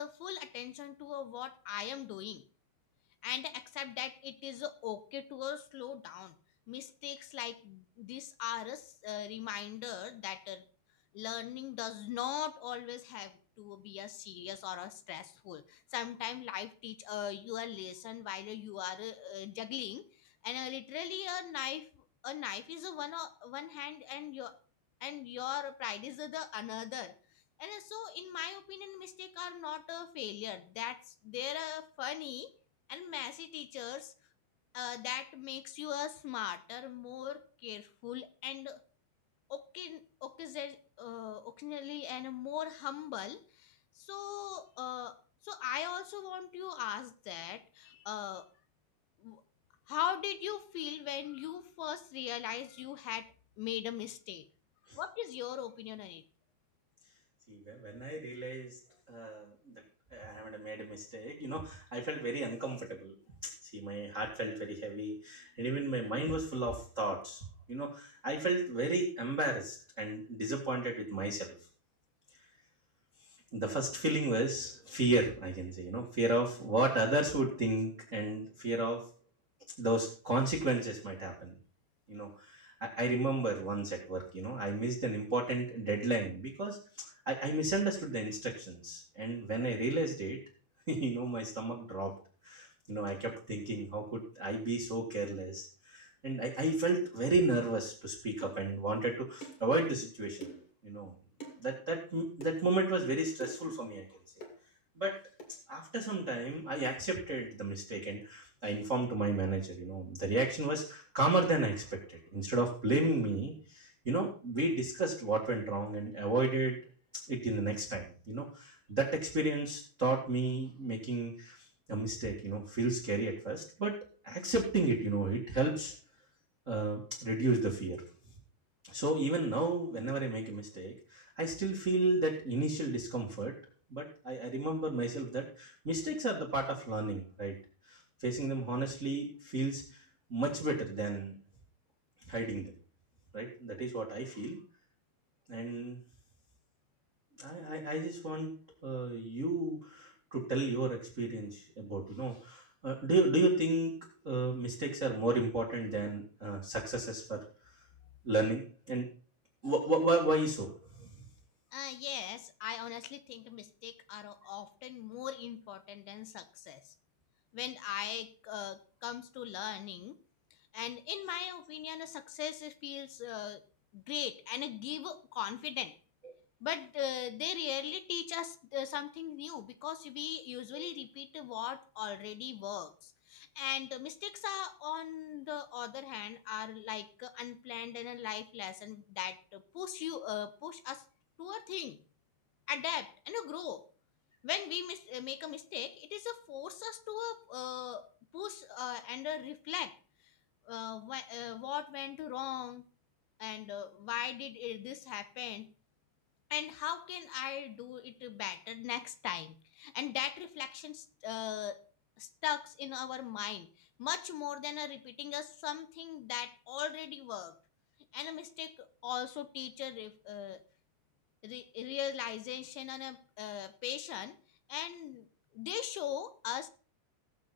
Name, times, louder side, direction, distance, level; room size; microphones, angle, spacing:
voice 1, 0.0-2.4 3.2-6.4 6.7-10.7 11.1-21.9 22.2-24.6 25.0-27.1 27.6-32.5 32.9-34.1 34.7-38.8 39.5-48.5 49.2-49.4 49.9-54.4 55.0-56.2 161.7-166.9 167.5-170.2 170.7-173.6 173.9-176.0 176.6-191.1 191.4-192.0 192.7-193.9 194.4-200.0 200.7-202.9 203.4-205.7 206.5-211.8 212.2-217.6 218.1-220.6 221.4-224.4 224.7-225.3 225.5-226.7, left 12 dB, 80° left, 3.1 m, -40 dB
voice 2, 57.5-58.8 59.1-59.8 60.1-63.1 63.4-71.5 73.5-79.1 79.8-81.5 82.1-90.4 90.9-92.1 92.4-100.5 100.8-101.2 101.6-104.0 105.0-105.2 105.5-116.8 117.1-123.9 124.2-125.9 126.7-128.0 128.9-133.5 133.9-137.6 137.9-140.0 140.3-141.3 142.2-142.7 143.3-144.6 145.5-146.0 147.4-148.5 148.8-157.4 158.2-159.0 159.6-161.1 180.7-180.9, right 2 dB, 75° right, 0.7 m, -33 dB
sound 1, 98.4-98.6 99.4-99.7 100.4-100.7 101.4-101.6 102.4-102.6 103.4-103.7 104.4-104.6 105.4-105.5, right 2 dB, 35° left, 2.7 m, -45 dB
18.0 x 7.5 x 4.1 m
omnidirectional pair, 5.3 m